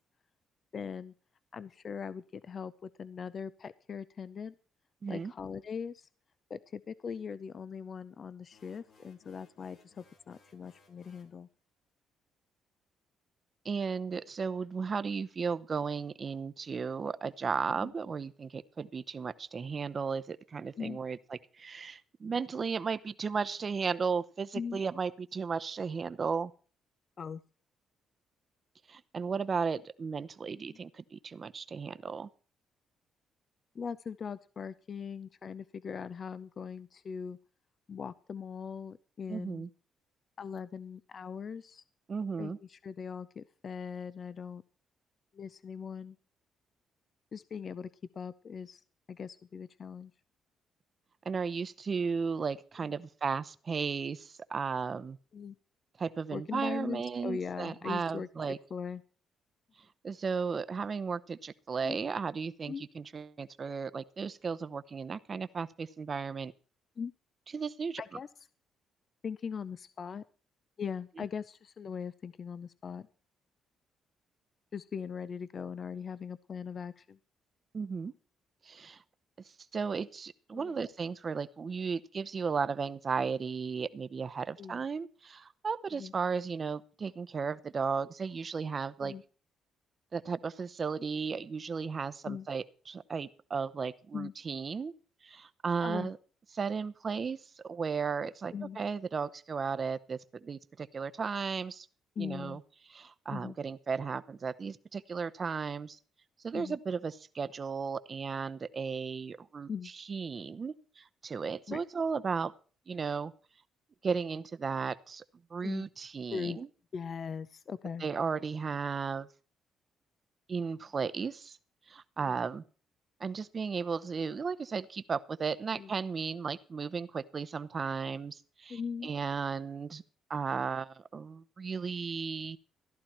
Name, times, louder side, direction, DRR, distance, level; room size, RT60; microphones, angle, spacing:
voice 1, 0.7-1.1 1.5-4.5 5.1-6.1 6.5-11.5 17.8-17.9 20.8-21.0 24.5-24.8 27.2-27.4 30.7-30.8 33.7-37.4 37.9-39.6 40.4-41.8 42.4-44.6 45.3-46.2 47.3-47.9 48.2-48.8 49.1-50.1 55.3-55.6 56.3-58.3 58.7-59.0 61.8-62.0 62.7-62.8 67.0-67.1 68.0-68.3 69.2-70.2 70.8-73.1 74.7-77.2 80.5-80.7 84.6-84.8 85.9-86.1 89.0-89.2 92.2-92.5 94.1-94.3 95.8-96.1 98.5-98.8 102.2-102.6 103.3-103.6 106.5-106.8 109.7-109.9 111.7-111.8 115.6-115.9 116.3-116.6 116.9-118.1 122.2-122.4 125.7-125.9 128.7-129.1, left 6 dB, 45° left, 16 dB, 0.5 m, -40 dB
voice 2, 5.0-5.3 13.6-21.2 21.6-26.5 28.9-32.3 39.3-39.7 42.1-42.6 51.2-55.2 56.0-58.6 60.0-66.5 67.5-68.0 77.7-78.1 78.6-79.0 79.7-89.1 90.1-94.9 95.2-96.2 96.5-97.4 97.6-101.9 102.2-102.6 102.9-106.0 106.4-109.7 110.0-112.5 112.9-113.3 114.0-115.2 115.5-116.7 118.0-119.3 120.5-121.6 121.9-122.6 123.2-130.0 130.3-132.6, right 5 dB, 40° right, 14 dB, 0.7 m, -35 dB
sound 1, 8.5-11.4, left 3 dB, 70° left, 4.2 m, -64 dB
14.0 x 11.5 x 4.4 m, 0.39 s
cardioid pair, 90°, 0 cm